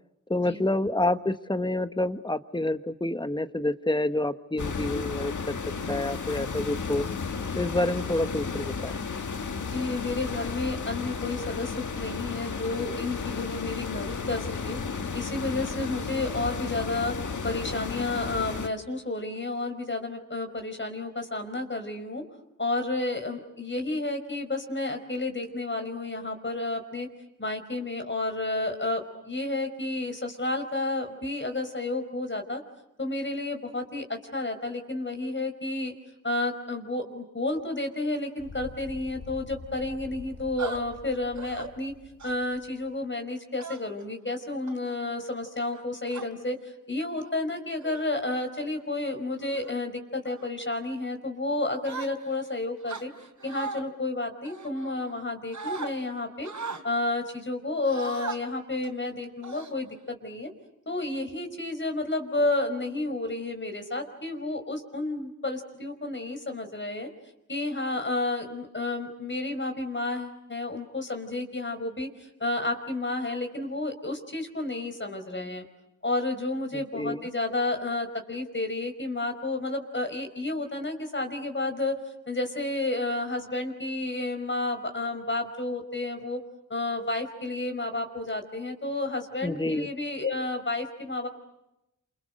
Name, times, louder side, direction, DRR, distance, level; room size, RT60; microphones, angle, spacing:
voice 1, 0.3-5.5 5.9-7.0 7.5-9.0 76.7-77.3 89.4-89.9, left 1 dB, 15° left, 10 dB, 1.4 m, -28 dB
sound 1, 4.6-18.7, left 5 dB, 65° left, 1.7 m, -33 dB
voice 2, 9.6-14.8 15.1-17.1 17.4-22.2 22.6-27.1 27.4-32.6 33.0-35.9 36.2-42.0 42.2-53.1 53.4-56.5 56.8-60.5 60.8-67.1 67.5-75.7 76.0-82.0 82.3-86.4 86.7-91.3, left 2 dB, 35° left, 6 dB, 5.1 m, -31 dB
sound 2, 38.4-42.9, left 4 dB, 85° left, 2.7 m, -46 dB
sound 3, 40.6-40.8 41.4-41.7 42.2-42.5 43.6-44.0 44.7-45.0 45.7-46.3 47.1-47.3 47.8-48.2 48.7-48.9 49.4-49.7 50.2-50.5 51.8-52.5 52.9-53.8 54.4-55.2 55.5-55.9 56.4-56.8 57.8-58.4 58.8-59.0 59.4-60.1, right 4 dB, 60° right, 3.7 m, -38 dB
29.5 x 28.0 x 6.5 m, 0.88 s
wide cardioid pair, 70°, 32 cm